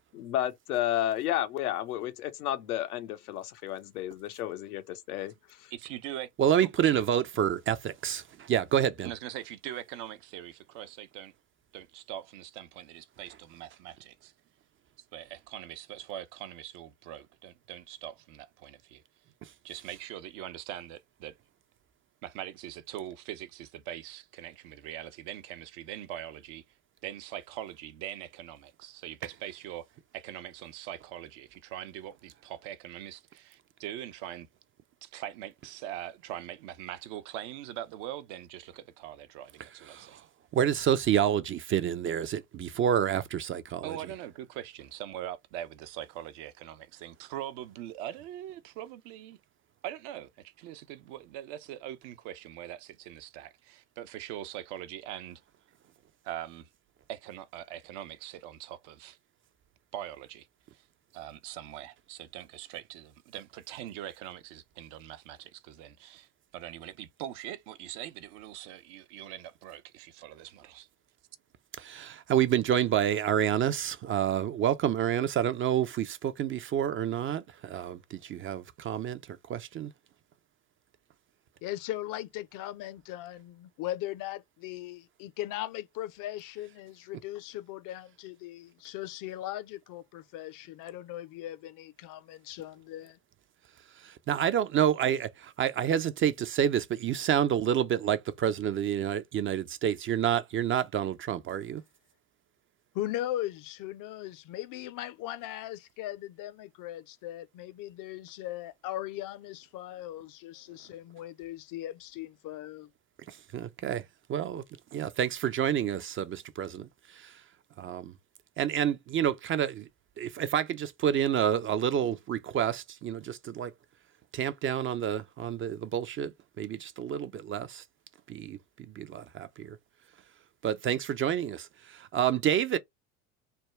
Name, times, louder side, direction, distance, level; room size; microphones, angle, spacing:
voice 1, 0.1-5.3 5.6-5.7, left 12 dB, 85° left, 0.7 m, -32 dB
voice 2, 5.7-6.3 6.6-7.0 9.0-11.3 11.7-14.3 15.1-19.0 19.6-21.4 22.2-26.6 27.0-29.9 30.1-34.5 35.0-40.2 43.8-49.4 49.8-55.4 56.2-56.7 57.1-59.2 59.9-60.5 60.7-60.8 61.1-70.9, right 12 dB, 65° right, 0.7 m, -42 dB
voice 3, 6.4-9.1 19.4-19.5 39.9-40.3 40.5-44.0 71.8-79.9 94.0-101.8 113.3-114.0 114.3-114.6 114.9-117.4 117.8-118.1 118.6-119.9 120.2-123.7 124.3-127.8 128.3-129.8 130.6-132.8, right 9 dB, 30° right, 0.4 m, -29 dB
voice 4, 81.6-93.2 102.9-112.9, left 14 dB, 50° left, 0.5 m, -38 dB
3.4 x 2.2 x 4.3 m
hypercardioid pair, 75°, 44 cm